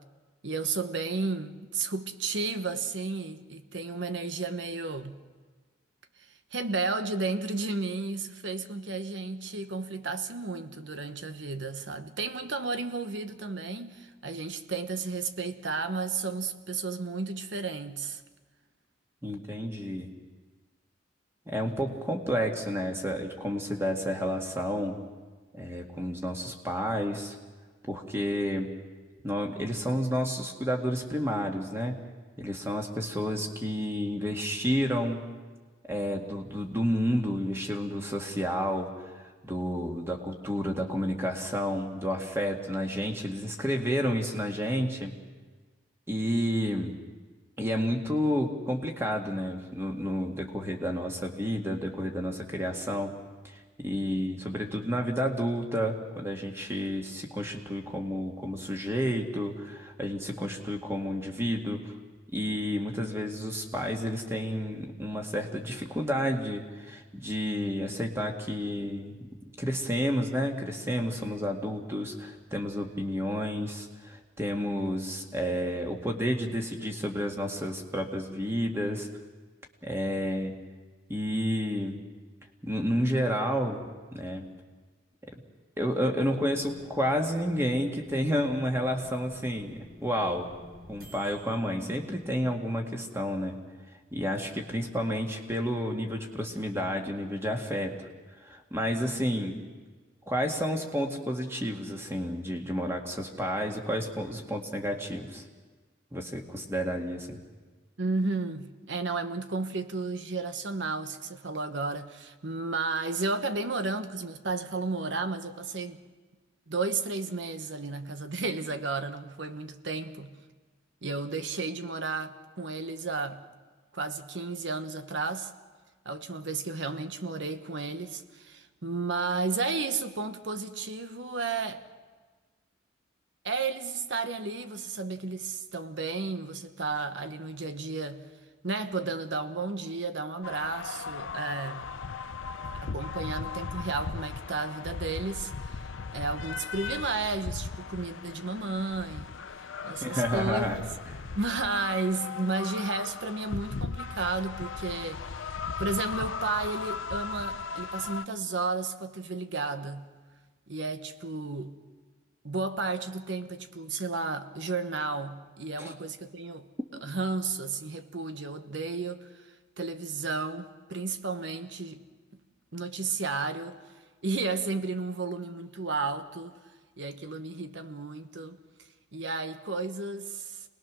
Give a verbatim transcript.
E eu sou bem disruptiva, assim, e, e tenho uma energia meio rebelde dentro de mim. Isso fez com que a gente conflitasse muito durante a vida, sabe? Tem muito amor envolvido também. A gente tenta se respeitar, mas somos pessoas muito diferentes. Entendi. É um pouco complexo, né? Essa, de como se dá essa relação é, com os nossos pais, porque nó- eles são os nossos cuidadores primários, né? Eles são as pessoas que investiram é, do, do, do mundo, investiram do social, do, da cultura, da comunicação, do afeto na gente. Eles escreveram isso na gente e e é muito complicado, né, no, no decorrer da nossa vida, no decorrer da nossa criação, e sobretudo na vida adulta, quando a gente se constitui como, como sujeito, a gente se constitui como indivíduo, e muitas vezes os pais eles têm uma certa dificuldade de aceitar que crescemos, né? Crescemos, somos adultos, temos opiniões, temos é, o poder de decidir sobre as nossas próprias vidas, é, e, no, num geral, né, eu, eu, eu não conheço quase ninguém que tenha uma relação assim, uau, com o pai ou com a mãe. Sempre tem alguma questão, né? E acho que principalmente pelo nível de proximidade, nível de afeto. Mas assim, quais são os pontos positivos, assim, de, de morar com seus pais e quais pon- os pontos negativos? Você consideraria assim? Uhum. É, não, é muito conflito geracional, isso que você falou agora. Mas eu acabei morando com os meus pais, eu falo morar, mas eu passei dois, três meses ali na casa deles agora, não foi muito tempo. E eu deixei de morar com eles há quase quinze anos atrás, a última vez que eu realmente morei com eles. Mas é isso, o ponto positivo é é eles estarem ali, você saber que eles estão bem, você tá ali no dia a dia, né, podendo dar um bom dia, dar um abraço, é, acompanhar no tempo real como é que tá a vida deles. É, alguns privilégios, tipo comida de mamãe, essas coisas. Mas, mas de resto, pra mim é muito complicado, porque, por exemplo, meu pai, ele ama, ele passa muitas horas com a T V ligada. E é tipo, boa parte do tempo é tipo, sei lá, jornal. E é uma coisa que eu tenho ranço, assim, repúdio. Eu odeio televisão, principalmente noticiário. E é sempre num volume muito alto. E aquilo me irrita muito. E aí, coisas.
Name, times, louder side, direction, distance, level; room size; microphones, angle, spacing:
voice 1, 0.4-5.2 6.2-18.2 108.0-116.0 116.7-120.3 121.0-123.4 123.9-125.5 126.0-131.8 133.4-138.2 138.6-141.9 142.8-149.3 149.8-150.9 151.3-155.3 155.8-160.0 160.7-161.7 162.4-166.7 167.0-169.4 169.8-172.0 172.7-173.8 174.2-176.5 177.0-178.6 179.1-180.6, right 3 dB, 70° right, 1.1 m, -33 dB
voice 2, 19.2-20.1 21.5-25.0 25.5-27.4 27.8-28.7 29.2-32.0 32.4-35.3 35.9-45.1 46.1-46.9 47.6-53.1 53.4-62.0 62.3-69.3 69.6-79.1 79.8-80.6 81.1-82.0 82.6-83.9 84.1-84.5 85.8-90.5 90.9-93.6 94.1-98.1 98.4-99.6 100.3-105.4 106.1-107.4 150.0-150.8 165.8-165.9, equal, 15° right, 2.0 m, -30 dB
sound 1, 86.1-92.6, equal, 55° right, 6.0 m, -52 dB
sound 2, 140.4-158.3, left 5 dB, 85° left, 0.6 m, -37 dB
28.0 x 20.0 x 6.2 m
head